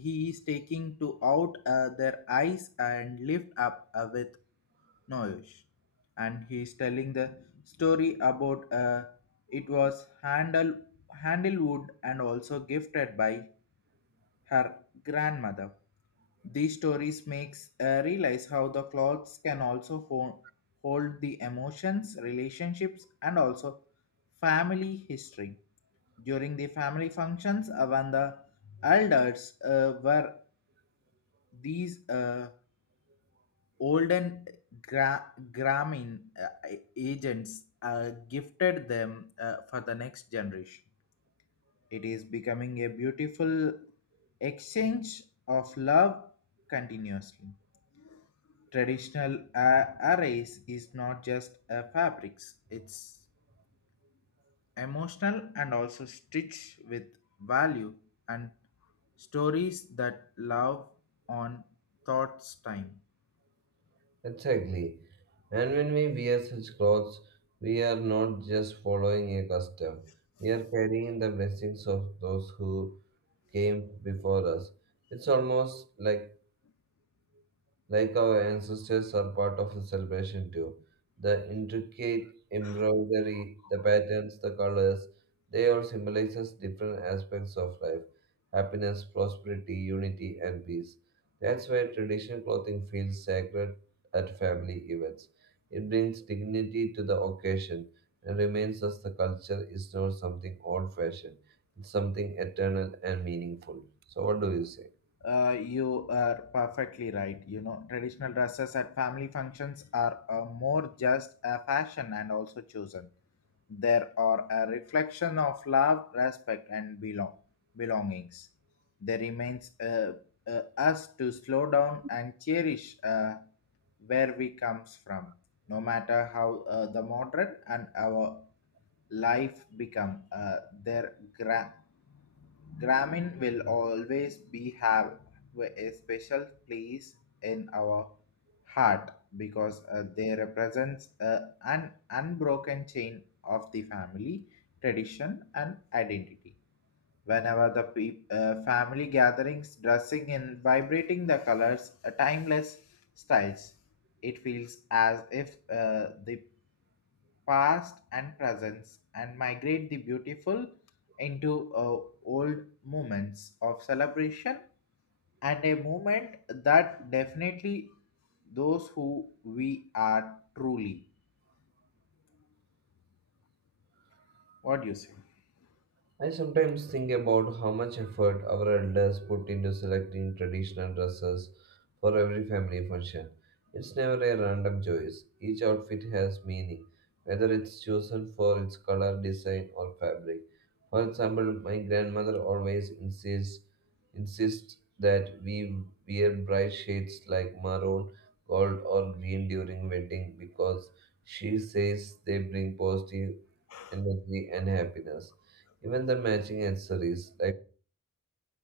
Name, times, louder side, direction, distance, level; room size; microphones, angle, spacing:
voice 1, 0.0-4.3 5.1-5.6 6.2-7.4 7.8-9.1 9.5-10.8 11.1-13.5 14.5-15.7 16.4-20.4 20.8-23.8 24.4-25.6 26.3-28.4 28.8-30.4 31.6-32.5 33.8-34.5 34.9-40.8 41.9-43.8 44.4-46.3 46.7-47.5 48.1-48.2 48.7-53.1 54.8-57.1 57.4-58.0 58.3-58.5 59.3-60.9 61.3-61.6 62.1-62.9 82.6-82.8 105.2-113.1 113.7-117.3 117.8-118.5 119.0-120.2 120.5-123.5 124.0-125.3 125.7-128.5 129.1-131.8 132.7-135.2 135.5-137.1 137.4-138.1 138.7-144.4 144.8-146.3 147.3-152.8 153.3-153.7 154.2-156.4 157.5-160.7 161.2-164.6 165.4-167.9 168.5-171.0 174.6-175.2 203.7-204.0, left 6 dB, 75° left, 0.4 m, -30 dB
voice 2, 64.2-65.0 65.5-67.2 67.6-70.1 70.4-72.9 73.5-74.7 75.1-76.3 77.9-80.7 81.2-85.1 85.5-88.1 88.5-90.9 91.4-93.7 94.1-95.3 95.7-97.9 98.2-101.4 101.8-103.8 104.2-104.9 176.2-181.5 182.0-183.3 183.7-186.9 187.3-190.4 190.9-193.6 194.1-194.6 195.0-198.1 198.5-200.9 201.3-203.4 203.9-205.3 205.8-207.5, right 4 dB, 45° right, 0.5 m, -30 dB
9.0 x 5.3 x 6.9 m
head